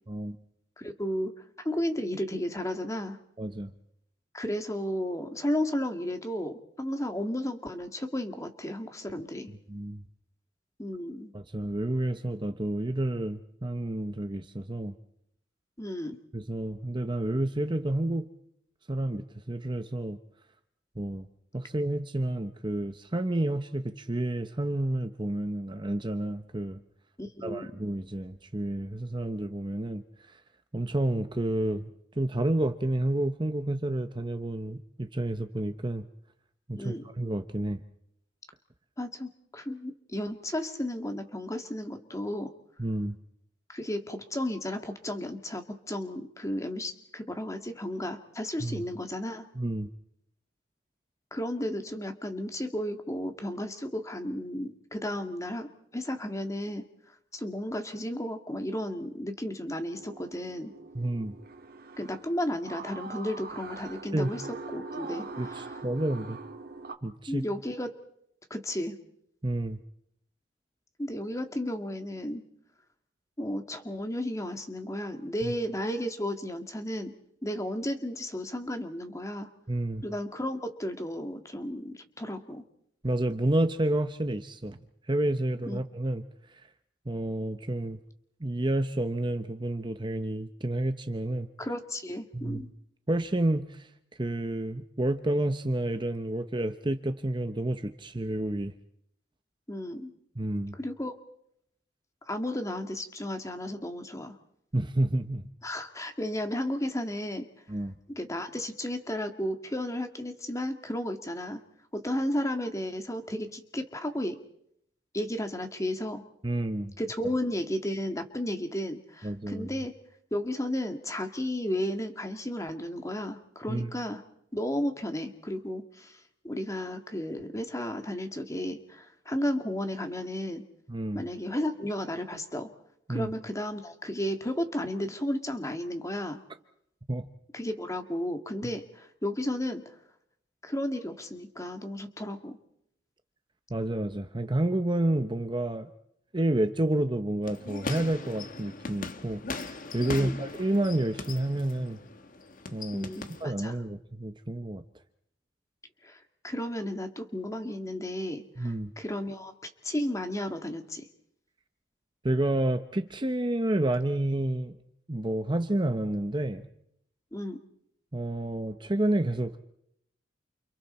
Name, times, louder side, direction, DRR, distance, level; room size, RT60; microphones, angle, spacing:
voice 1, 0.8-1.3 1.6-3.2 4.3-9.5 10.8-11.3 15.8-16.2 27.2-27.7 36.8-37.0 39.0-42.5 43.7-49.5 51.3-56.8 57.3-60.7 62.0-64.4 64.7-65.8 67.3-68.0 68.5-69.0 71.0-72.4 73.4-77.1 77.4-79.5 80.0-82.6 85.7-85.8 91.6-92.7 99.7-100.1 100.7-101.2 102.3-104.3 105.6-107.5 108.2-111.6 111.9-114.4 115.1-116.2 117.0-119.9 120.3-124.2 124.5-130.6 131.1-132.7 133.1-136.4 137.5-140.0 140.6-142.6 150.1-150.4 152.9-153.8 156.0-161.1 167.3-167.6, left 1 dB, 15° left, 6 dB, 2.0 m, -33 dB
voice 2, 3.4-3.7 9.7-10.0 11.3-15.0 16.3-18.3 18.9-20.2 21.0-21.3 21.5-26.8 27.4-30.0 30.3-30.4 30.7-31.9 32.2-36.0 36.7-37.8 42.8-43.2 48.6-48.8 49.6-49.9 60.9-61.3 64.1-64.3 65.4-66.4 67.0-67.4 69.4-69.8 75.4-75.5 79.7-80.0 83.0-84.8 85.1-86.2 87.1-88.0 88.4-91.5 92.3-92.6 93.1-93.9 94.2-98.7 100.4-100.8 104.7-105.4 107.7-107.9 116.4-116.9 119.2-119.7 123.7-123.9 130.9-131.2 133.1-133.3 137.1-137.2 143.7-145.9 146.3-152.0 152.7-153.1 153.4-154.8 158.6-158.9 162.2-164.8 165.1-166.6 168.1-169.6, right 1 dB, 25° right, 8 dB, 0.9 m, -30 dB
sound 1, 59.9-67.0, right 3 dB, 50° right, 2.3 m, -43 dB
sound 2, 147.4-153.5, left 3 dB, 45° left, 1.5 m, -39 dB
29.5 x 29.0 x 4.4 m, 0.74 s
head